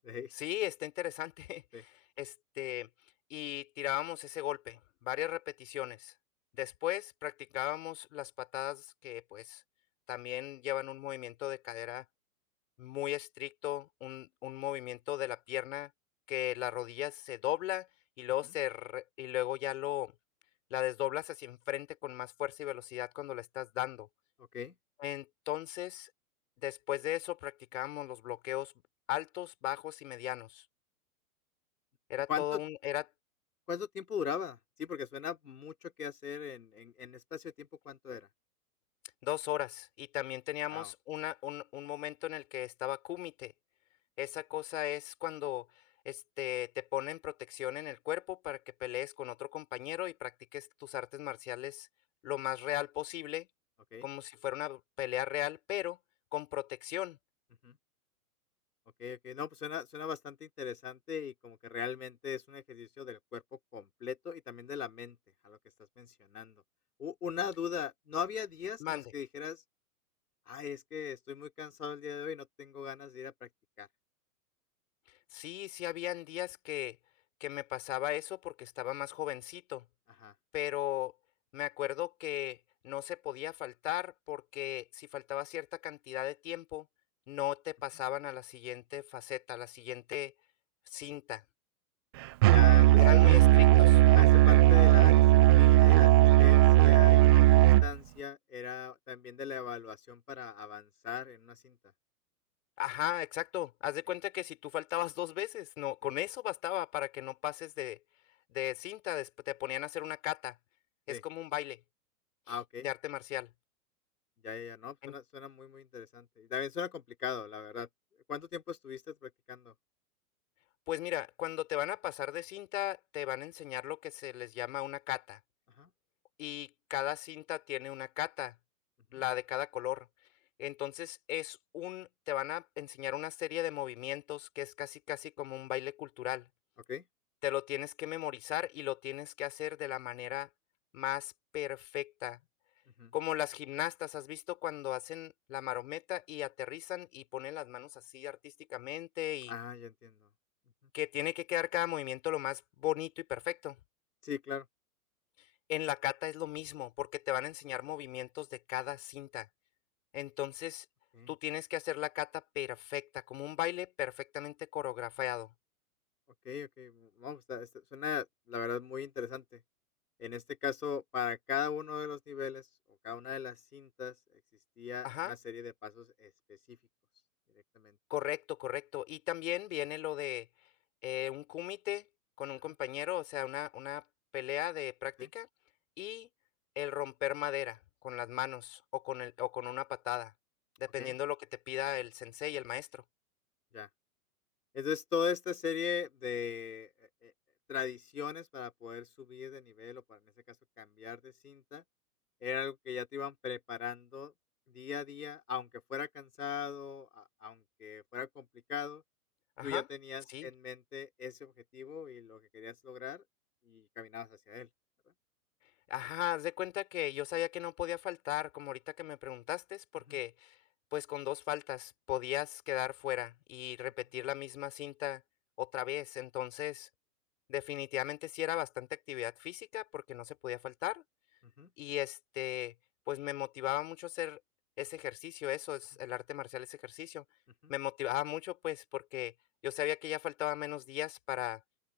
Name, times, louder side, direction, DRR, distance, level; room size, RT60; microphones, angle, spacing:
voice 1, 0.3-2.9 3.3-6.1 6.5-9.6 10.1-12.0 12.8-15.9 16.3-17.9 18.2-20.1 20.7-24.1 25.0-26.1 26.6-28.7 29.1-30.6 32.1-33.0 39.2-43.5 44.2-45.6 46.0-51.9 52.2-53.5 54.0-56.0 56.3-57.2 68.8-69.1 75.3-76.9 77.4-79.8 80.5-81.1 81.5-82.6 82.8-86.8 87.3-90.3 90.9-91.4 93.0-94.0 102.8-108.0 108.5-110.5 111.1-111.8 112.5-113.5 115.0-115.1 120.9-125.4 126.4-128.5 129.1-130.1 130.6-136.4 137.4-140.5 140.9-142.4 143.1-149.5 150.9-153.7 155.7-159.5 160.1-160.8 161.3-165.5 175.0-175.3 178.1-180.4 181.0-182.1 182.4-184.0 184.3-185.5 186.0-186.3 186.8-187.8 188.0-190.3 190.8-193.0 209.6-209.9 210.3-210.5 215.9-220.5 220.9-225.2 225.6-226.9 227.5-231.0 231.8-232.7 233.1-234.4 234.8-237.2 237.7-239.3 239.6-241.6, left 15 dB, 55° left, 5.1 m, -37 dB
voice 2, 32.3-32.6 33.7-38.3 40.7-40.9 53.9-54.1 57.6-57.7 59.0-63.4 63.7-65.2 65.4-65.6 66.0-66.6 67.0-69.6 70.5-73.5 73.8-73.9 80.2-80.3 92.5-93.2 94.0-95.2 95.5-96.1 96.4-101.7 111.1-111.2 112.5-112.9 114.4-117.9 118.3-119.7 125.8-125.9 129.1-129.2 136.9-137.0 143.0-143.1 149.5-150.1 154.2-154.6 161.2-161.3 166.4-169.4 170.2-172.7 173.0-174.1 174.8-176.3 177.8-177.9 185.2-185.3 191.0-191.2 193.7-193.9 194.7-196.9 197.2-197.3 197.7-200.2 200.8-201.8 202.4-204.3 204.7-209.0 209.6-213.2 213.7-214.7 220.1-220.2 231.6-231.7 237.6-237.7, left 7 dB, 80° left, 4.6 m, -39 dB
Musical instrument, 92.4-97.9, right 17 dB, 20° right, 0.4 m, -19 dB
open air
hypercardioid pair, 125°, 45 cm